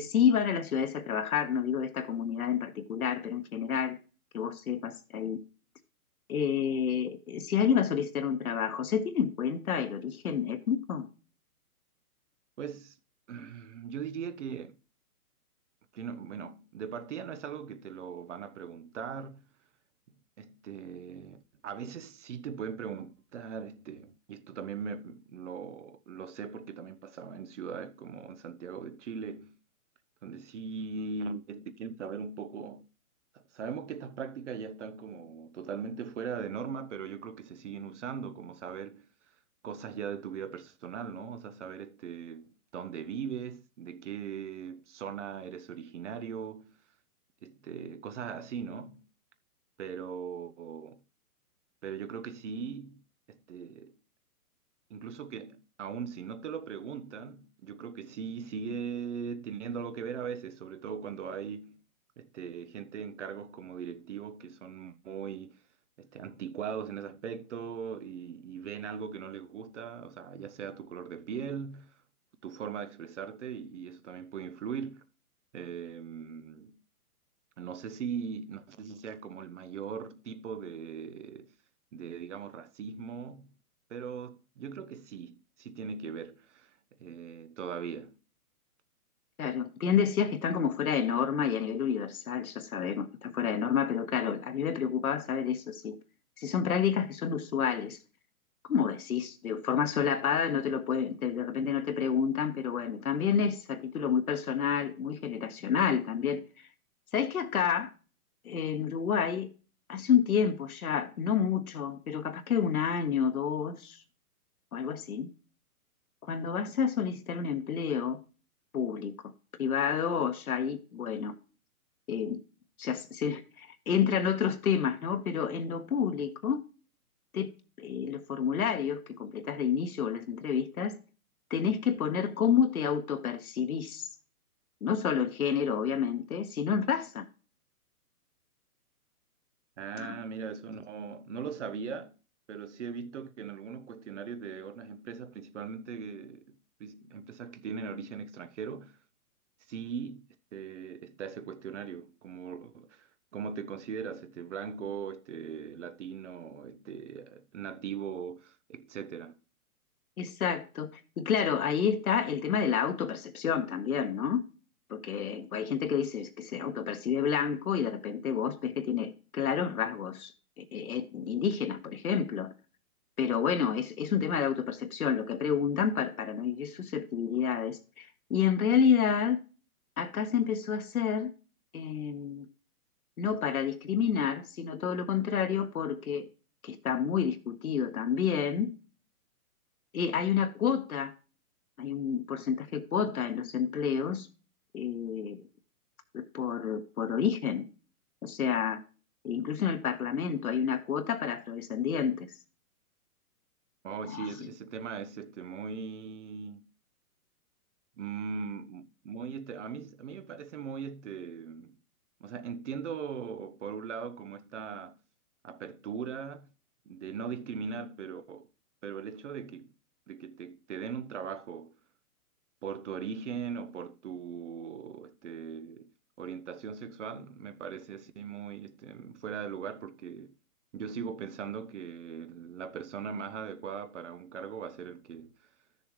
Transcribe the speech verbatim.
sí van a las ciudades a trabajar, no digo de esta comunidad en particular, pero en general, que vos sepas ahí, eh, si alguien va a solicitar un trabajo, ¿se tiene en cuenta el origen étnico? Pues mm, yo diría que, que no, bueno, de partida no es algo que te lo van a preguntar. Este, a veces sí te pueden preguntar, este, y esto también me, lo, lo sé porque también pasaba en ciudades como en Santiago de Chile, donde sí este, quieren saber un poco. Sabemos que estas prácticas ya están como totalmente fuera de norma, pero yo creo que se siguen usando, como saber cosas ya de tu vida personal, ¿no? O sea, saber este, dónde vives, de qué zona eres originario, este, cosas así, ¿no? Pero, pero yo creo que sí, este, incluso que aun si no te lo preguntan, yo creo que sí sigue teniendo algo que ver a veces, sobre todo cuando hay este, gente en cargos como directivos que son muy este, anticuados en ese aspecto y, y ven algo que no les gusta, o sea, ya sea tu color de piel, tu forma de expresarte y, y eso también puede influir. Em, no sé si, no sé si sea como el mayor tipo de, de, digamos, racismo, pero yo creo que sí, sí tiene que ver eh, todavía. Claro, bien decías que están como fuera de norma y a nivel universal ya sabemos que está fuera de norma, pero claro, a mí me preocupaba saber eso, sí. Si son prácticas que son usuales, ¿cómo decís? De forma solapada no te lo pueden, de de repente no te preguntan, pero bueno, también es a título muy personal, muy generacional también. ¿Sabés que acá, en Uruguay, hace un tiempo ya, no mucho, pero capaz que un año, dos, o algo así, cuando vas a solicitar un empleo público, privado, ya ahí, bueno, eh, ya se, entran otros temas, ¿no? Pero en lo público, te, eh, los formularios que completás de inicio o las entrevistas, tenés que poner cómo te autopercibís. No solo en género, obviamente, sino en raza. Ah, mira, eso no, no lo sabía, pero sí he visto que en algunos cuestionarios de otras empresas, principalmente eh, pris- empresas que tienen origen extranjero, sí este, está ese cuestionario, como cómo te consideras, este, blanco, este, latino, este, nativo, etcétera. Exacto. Y claro, ahí está el tema de la autopercepción también, ¿no? Porque hay gente que dice que se autopercibe blanco y de repente vos ves que tiene claros rasgos eh, eh, indígenas, por ejemplo. Pero bueno, es, es un tema de autopercepción, lo que preguntan para, para no herir susceptibilidades. Y en realidad, acá se empezó a hacer, eh, no para discriminar, sino todo lo contrario, porque, que está muy discutido también, eh, hay una cuota, hay un porcentaje cuota en los empleos eh, por, por origen. O sea, incluso en el Parlamento hay una cuota para afrodescendientes. Oh, sí, ese, ese tema es este muy, mm, muy este, a mí, a mí me parece muy este, o sea, entiendo por un lado como esta apertura de no discriminar, pero, pero el hecho de que, de que te, te den un trabajo por tu origen o por tu este, orientación sexual me parece así muy este, fuera de lugar porque yo sigo pensando que la persona más adecuada para un cargo va a ser el que,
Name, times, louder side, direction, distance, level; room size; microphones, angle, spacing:
voice 1, 0.0-4.0 4.3-5.4 6.3-11.1 89.4-96.0 96.4-98.0 98.7-106.4 107.1-107.9 108.4-109.5 109.9-114.0 114.7-115.3 116.3-118.2 118.7-119.3 119.6-121.3 122.1-122.4 122.8-126.6 127.3-127.5 127.8-131.0 131.5-134.1 134.8-137.2 140.0-140.2 160.2-160.9 161.2-164.4 164.9-170.3 170.6-172.5 173.2-179.4 180.0-181.3 181.7-182.5 183.2-186.3 186.6-188.7 189.9-191.1 191.8-194.3 194.7-195.4 196.1-197.6 198.2-198.8 199.2-202.3 204.1-204.3, left 7 dB, 70° left, 1.5 m, -29 dB
voice 2, 12.6-13.0 13.3-14.8 15.9-19.5 20.4-29.6 30.2-32.9 33.3-39.1 39.6-46.8 47.4-49.0 49.8-51.0 51.8-54.0 54.9-61.8 62.2-65.6 66.0-72.0 72.4-75.0 75.5-76.8 77.6-81.5 81.9-83.5 83.9-86.7 87.0-88.2 139.8-142.2 142.5-149.0 149.7-159.4 203.8-206.7 208.0-211.7 212.2-215.0 215.4-216.5 216.9-218.5 218.8-219.7 220.1-221.7 222.6-225.9 226.2-230.3 230.7-235.4, right 6 dB, 50° right, 0.9 m, -40 dB
13.0 x 6.8 x 3.1 m
hypercardioid pair, 145°, 45 cm